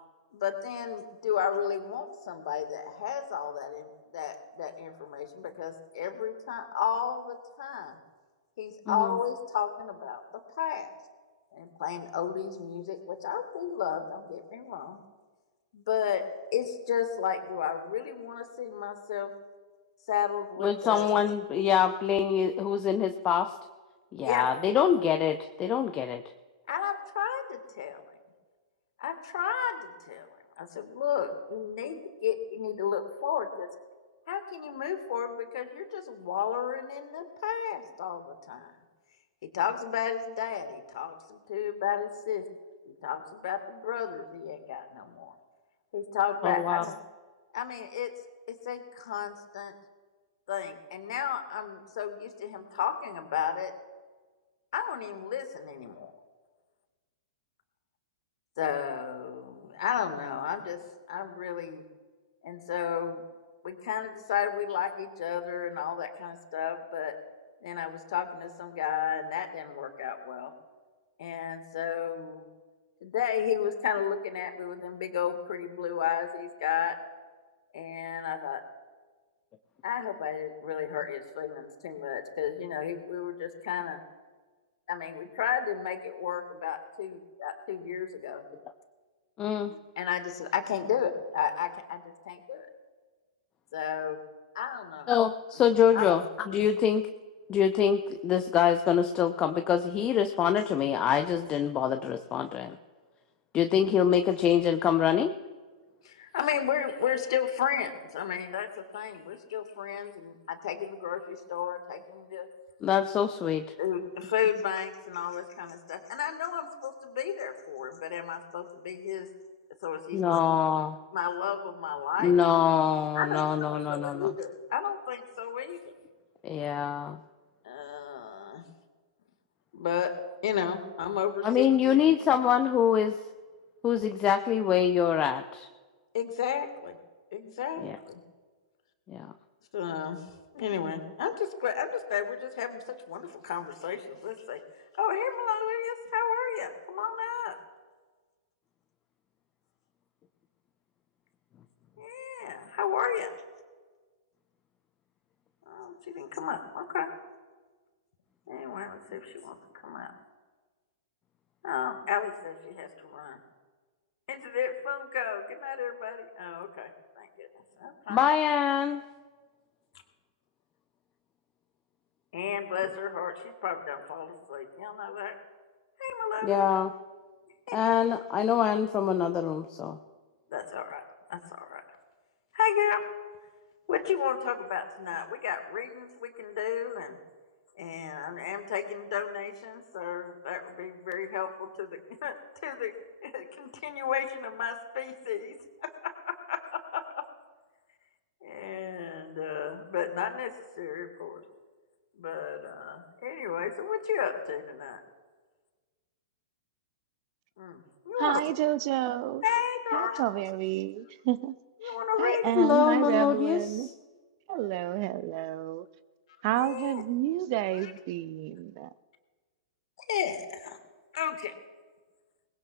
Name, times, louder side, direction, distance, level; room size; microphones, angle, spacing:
voice 1, 0.3-8.0 8.6-10.9 11.5-15.0 15.7-16.2 16.5-19.3 20.1-21.1 24.2-24.5 26.7-28.0 29.0-30.3 30.6-33.7 34.3-38.7 39.4-42.4 42.9-45.3 45.9-47.0 47.5-48.1 48.5-49.7 50.5-53.7 54.7-56.1 58.6-60.8 61.1-61.8 62.4-63.2 63.6-67.1 67.6-70.5 71.2-72.5 73.0-77.0 77.7-78.6 79.8-84.0 84.9-88.4 89.7-92.7 93.7-94.2 94.5-95.1 95.9-96.3 106.0-112.5 113.8-119.3 119.8-120.4 121.1-122.3 123.1-123.5 123.9-125.9 127.6-128.6 129.7-130.1 130.4-132.1 136.1-137.0 137.3-138.2 139.7-140.2 140.5-144.6 145.0-147.6 152.0-153.3 155.7-157.1 158.5-159.6 159.8-160.1 161.6-163.4 164.3-166.9 167.1-167.5 167.8-168.2 172.3-175.4 176.0-176.7 177.7-177.8 180.5-181.0 181.3-181.8 182.5-183.0 183.9-187.2 187.7-192.3 192.6-192.9 193.2-197.2 198.4-201.4 202.2-205.0 207.6-208.4 209.4-210.2 211.8-212.5 216.5-217.0 217.7-217.9 220.1-220.8 221.1-221.5, left 9 dB, 60° left, 1.7 m, -32 dB
voice 2, 8.9-9.2 20.6-23.6 24.1-26.2 46.4-46.9 89.4-89.7 95.1-97.0 97.5-102.8 103.5-105.3 112.8-113.6 120.1-121.0 122.2-124.3 126.4-127.2 131.4-133.2 133.8-135.7 137.8-138.0 139.1-139.3 168.1-169.0 176.4-176.9 177.7-180.0 212.6-213.9, left 9 dB, 30° left, 0.7 m, -25 dB
voice 3, 208.2-209.4 209.9-211.6 211.8-213.9 214.5-215.9 216.4-218.9, right 15 dB, 45° right, 0.5 m, -30 dB
23.0 x 20.0 x 2.4 m
figure-of-eight pair, 105°, 3 cm